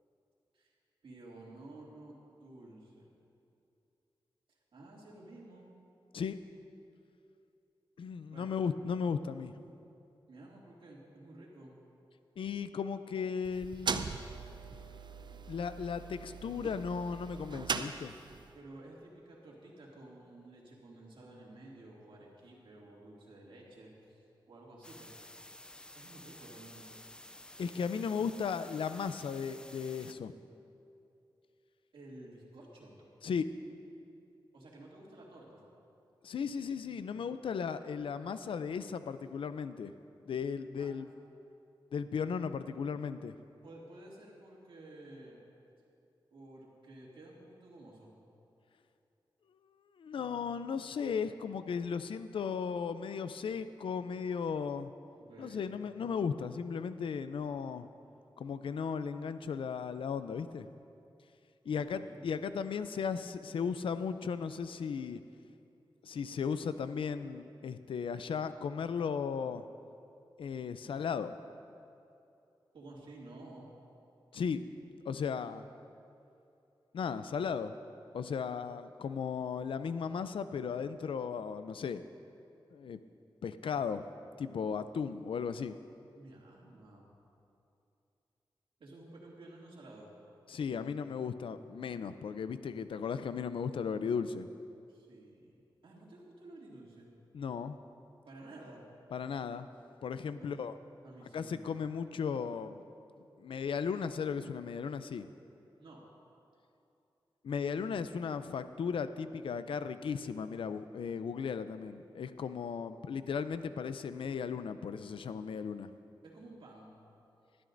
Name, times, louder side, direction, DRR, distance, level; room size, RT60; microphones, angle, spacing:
voice 1, 1.0-3.1 4.7-5.7 8.3-8.6 10.3-11.7 18.5-25.1 25.9-27.0 31.9-33.0 34.5-35.6 40.8-40.9 43.6-45.4 46.3-48.1 55.2-55.7 61.6-62.2 72.7-73.7 86.1-87.1 88.8-90.1 94.9-97.1 98.2-98.8 100.4-100.6 101.0-101.7 105.8-106.0 116.2-116.9, right 2 dB, 85° right, -3 dB, 2.4 m, -52 dB
voice 2, 8.0-9.5 12.4-14.1 15.5-18.1 27.6-30.3 33.2-33.5 36.2-39.9 40.3-41.1 41.9-43.4 50.0-54.9 55.4-57.9 58.4-60.7 61.7-65.2 66.0-69.6 70.4-71.4 74.3-74.6 75.1-75.7 76.9-77.7 78.1-82.0 82.7-83.0 83.4-84.1 84.4-85.8 90.5-94.5 97.3-97.8 99.1-99.7 100.0-100.7 101.3-102.8 103.4-105.3 107.4-115.9, left 6 dB, 90° left, 12 dB, 0.4 m, -36 dB
sound 1, 13.4-18.5, right 5 dB, 60° right, 0.5 m, -40 dB
sound 2, 24.8-30.1, left 1 dB, 10° left, 0.4 m, -52 dB
19.5 x 12.5 x 2.6 m, 2.7 s
wide cardioid pair, 95°, 9 cm